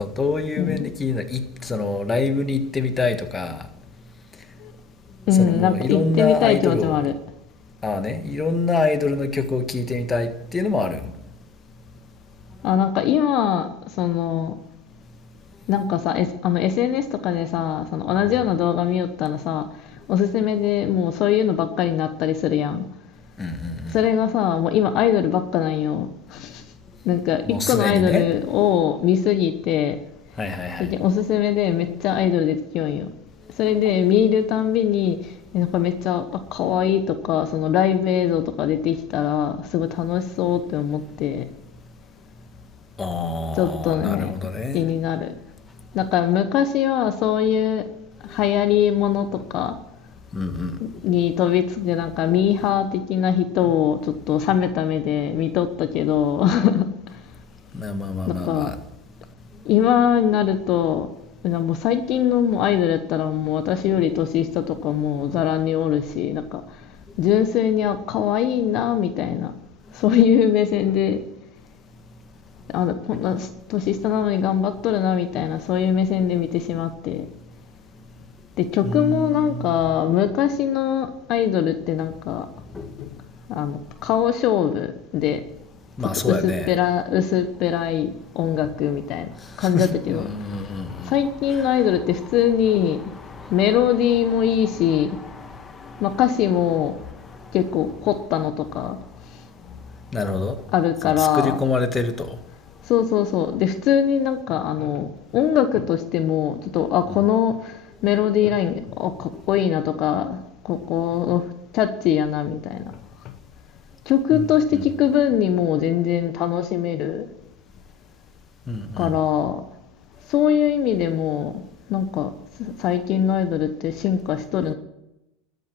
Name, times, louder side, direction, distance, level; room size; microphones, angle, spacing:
voice 1, 0.0-3.6 5.4-7.0 7.8-11.1 23.4-24.0 27.4-28.3 30.4-30.9 43.0-44.8 50.3-50.8 57.7-58.7 78.8-79.8 82.7-82.9 86.0-86.7 89.4-91.2 91.5-91.9 93.0-93.7 94.5-95.0 95.2-96.1 100.1-100.6 101.0-102.4 114.3-114.5 114.7-114.8 118.7-119.1, left 3 dB, 20° left, 1.5 m, -26 dB
voice 2, 0.6-0.9 5.3-7.1 12.6-13.7 14.0-14.5 15.7-19.7 20.1-22.9 23.9-26.6 27.0-30.0 30.8-33.1 33.6-35.2 35.5-41.4 43.6-44.3 44.7-45.3 45.9-47.8 48.3-49.8 50.8-56.9 58.3-58.7 59.7-61.1 61.4-66.6 67.2-69.5 69.9-71.2 72.7-77.2 78.6-82.5 83.0-83.1 83.5-85.4 86.0-89.3 89.6-90.3 91.0-93.0 93.5-95.2 96.0-96.9 97.5-99.0 100.7-101.6 102.9-107.7 108.0-110.4 110.6-111.4 111.7-112.8 114.1-117.3 119.0-119.6 120.3-121.6 121.9-122.3 122.6-124.7, left 10 dB, 55° left, 1.0 m, -22 dB
13.0 x 8.2 x 7.6 m
supercardioid pair, 105°, 0 cm